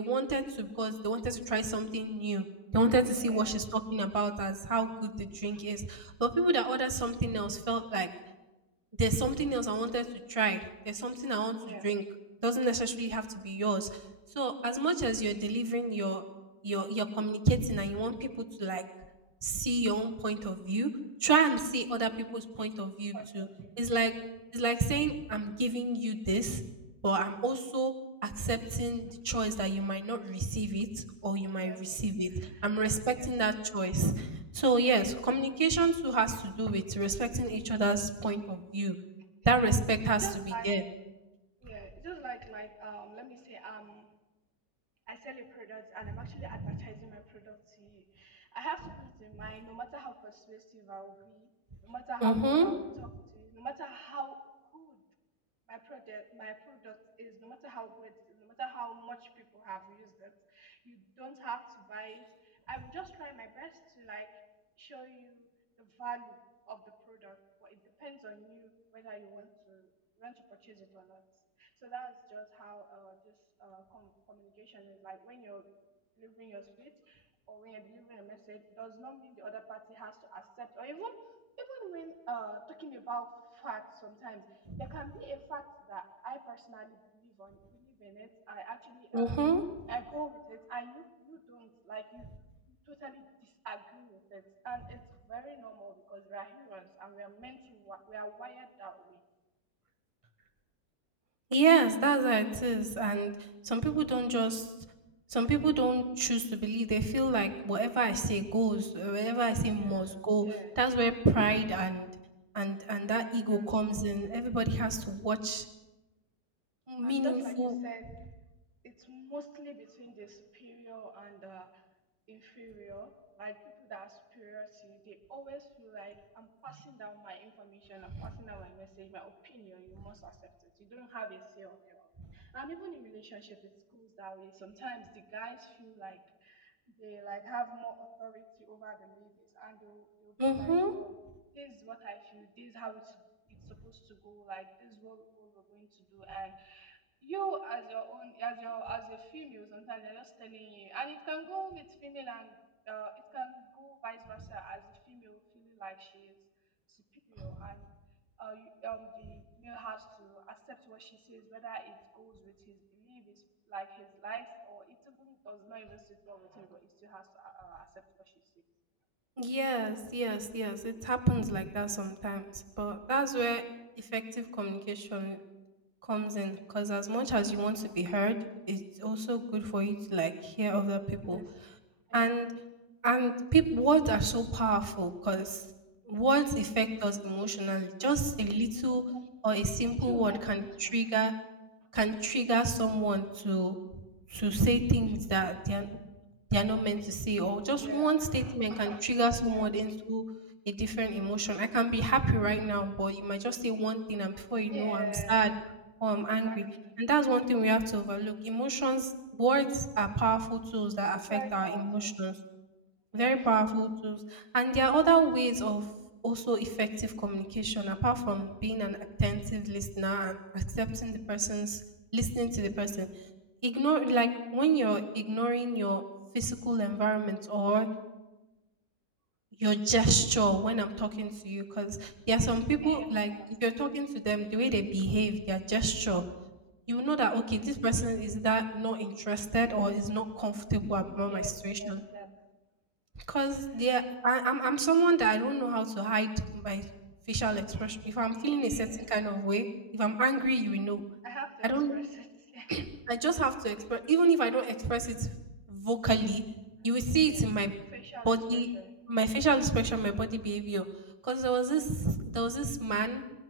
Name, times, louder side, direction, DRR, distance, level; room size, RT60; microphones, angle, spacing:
voice 1, 0.0-2.4 2.7-8.1 9.0-10.6 10.8-11.6 11.8-12.0 12.4-14.0 14.3-16.2 16.6-18.8 19.4-20.9 21.2-23.5 23.8-24.1 24.5-26.6 27.0-27.9 28.2-34.3 34.5-38.9 39.4-40.2 40.6-40.8 46.6-46.8 52.2-52.7 89.1-89.6 101.5-104.7 105.3-110.5 110.8-112.1 112.5-115.6 116.9-117.7 128.1-128.3 140.4-140.9 157.4-157.6 169.4-173.6 174.0-175.4 176.1-178.4 178.7-181.4 182.1-182.5 183.0-185.6 186.1-189.0 189.4-191.3 191.9-193.8 194.3-196.0 196.5-200.2 200.7-205.5 206.0-206.5 207.0-212.4 213.1-215.9 216.2-221.8 222.1-223.1 223.6-226.0 226.3-227.9 229.6-233.3 233.6-236.2 236.9-242.0 243.3-246.9 247.3-249.7 249.9-251.0 251.6-251.9 252.7-255.3 255.7-256.4 256.8-257.7 258.2-258.7 259.1-260.8 261.2-263.2, right 3 dB, 20° right, 7 dB, 1.5 m, -29 dB
voice 2, 3.1-3.6 5.5-5.6 11.6-11.9 23.1-24.0 31.6-31.9 32.3-32.6 33.1-33.3 34.8-35.0 39.4-39.6 40.1-40.7 41.6-44.1 45.1-51.5 51.8-54.4 54.7-55.0 55.7-64.3 64.8-65.5 65.8-66.4 66.7-69.9 70.2-70.3 70.6-71.2 71.6-73.3 73.6-75.6 76.2-81.2 81.6-83.3 83.5-84.4 84.8-89.4 89.9-92.3 92.7-95.0 95.3-99.2 109.7-110.8 113.2-113.7 114.9-115.1 117.0-118.0 118.8-121.8 122.3-123.1 123.4-130.4 130.8-133.6 133.9-141.1 141.5-143.1 143.7-152.6 152.9-156.4 156.9-157.0 157.3-157.9 158.4-163.4 163.7-167.9 177.6-178.0 181.2-181.5 182.1-182.4 187.3-187.7 188.0-188.1 188.8-189.2 190.0-191.1 197.8-199.0 199.4-199.7 204.3-205.4 206.3-206.9 211.3-212.2 213.1-213.4 224.9-225.0 232.8-233.5 237.2-237.6 241.0-241.5 241.8-242.3 243.7-243.8 247.7-248.0 248.3-249.1 250.7-250.9 251.2-252.7 257.2-257.5 257.9-258.9, right 4 dB, 85° right, 6 dB, 2.7 m, -45 dB
27.5 x 21.5 x 6.3 m, 1.0 s
omnidirectional pair, 1.8 m